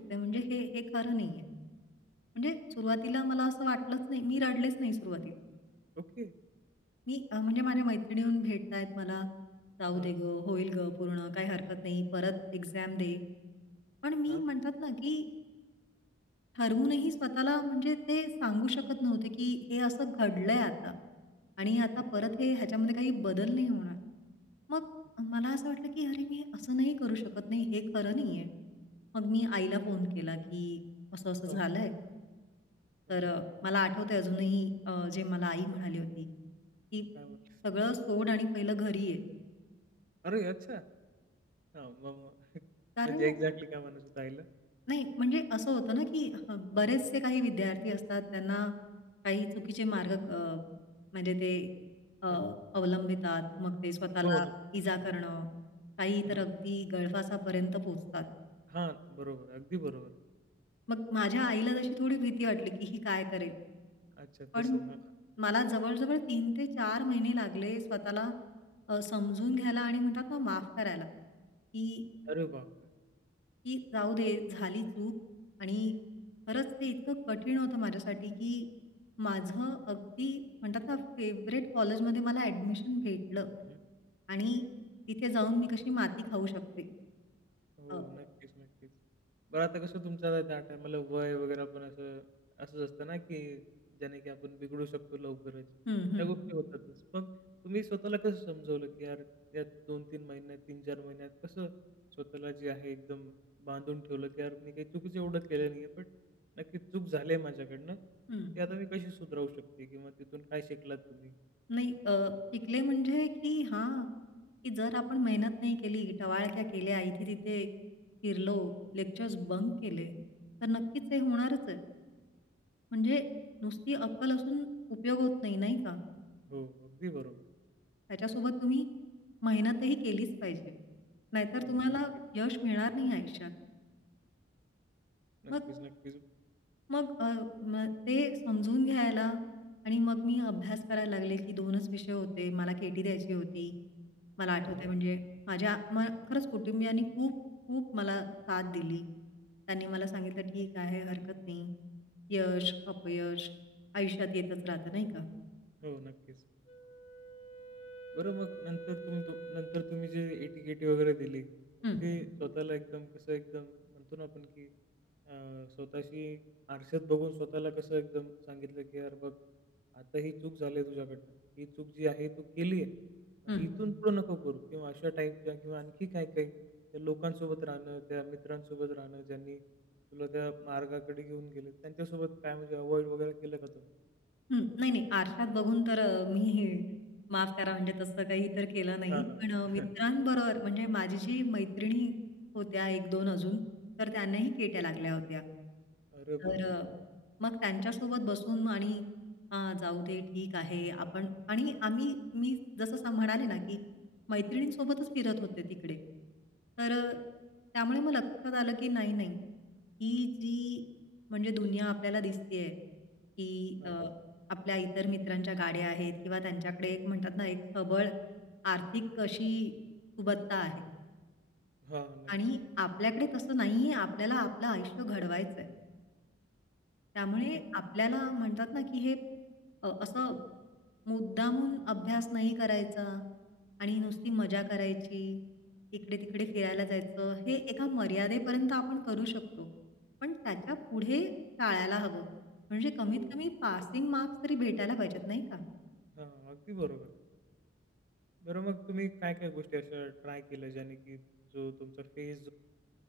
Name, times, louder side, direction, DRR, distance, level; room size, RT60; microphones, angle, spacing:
voice 1, 0.0-1.4 2.4-5.3 7.1-9.3 9.8-13.2 14.0-15.2 16.6-21.0 21.6-24.0 24.7-24.8 25.2-27.2 27.5-28.5 29.1-30.8 31.1-31.9 33.1-36.3 36.9-37.1 37.6-39.2 43.0-43.3 44.9-48.7 49.2-50.6 51.1-51.7 52.2-54.5 54.7-55.5 56.0-58.3 60.9-63.5 64.5-64.8 65.4-68.3 68.9-71.1 71.7-72.0 73.6-75.1 75.6-75.9 76.5-78.7 79.2-83.5 84.3-84.7 85.1-86.9 87.9-88.1 95.9-96.3 108.3-108.5 111.7-114.1 114.6-117.7 118.2-120.1 120.6-120.8 121.1-121.8 122.9-123.2 123.6-124.7 125.0-126.0 128.1-128.9 129.4-130.6 131.3-133.5 135.5-135.6 136.9-139.4 139.8-143.7 144.4-145.2 145.5-147.3 147.7-149.0 149.7-151.2 151.5-151.7 152.3-153.5 153.9-155.3 161.8-162.0 173.5-173.7 184.5-186.8 187.3-192.1 192.5-193.6 194.0-195.5 196.4-196.9 197.4-199.0 199.5-203.8 204.3-206.0 206.8-207.2 207.7-209.4 210.0-210.8 211.3-212.8 213.4-214.1 214.5-218.1 218.6-219.7 220.2-220.8 222.3-225.7 227.1-229.2 229.8-230.4 231.1-233.2 233.8-235.4 236.1-239.7 240.2-241.3 241.6-242.3 242.7-245.6, left 2 dB, 70° left, 7 dB, 1.9 m, -33 dB
voice 2, 6.0-6.3 9.9-10.1 14.3-14.4 31.4-31.7 33.1-33.2 37.1-37.4 40.2-40.8 41.7-42.3 43.0-44.5 52.3-52.5 54.2-54.5 56.2-56.4 58.7-60.1 64.2-65.0 72.3-72.7 83.7-83.8 87.8-88.7 89.5-92.2 92.6-93.6 94.0-95.7 96.2-97.3 97.6-99.2 99.5-101.7 102.2-103.3 103.6-106.1 106.6-108.0 108.6-109.5 109.8-111.3 126.5-127.4 131.6-131.7 135.4-136.2 144.6-144.9 155.8-156.4 158.1-161.5 162.0-164.7 165.3-166.4 166.7-169.3 169.9-171.2 171.6-172.9 173.6-176.5 176.9-179.6 180.1-183.9 189.1-189.4 189.8-189.9 196.1-196.6 213.8-214.1 221.9-222.3 243.1-243.3 246.2-247.1 248.4-251.2 251.5-252.5, right 2 dB, 50° right, 12 dB, 1.0 m, -38 dB
Wind instrument woodwind instrument, 156.7-160.7, right 4 dB, 35° left, 2.4 m, -46 dB
27.5 x 23.0 x 9.5 m, 1.3 s
head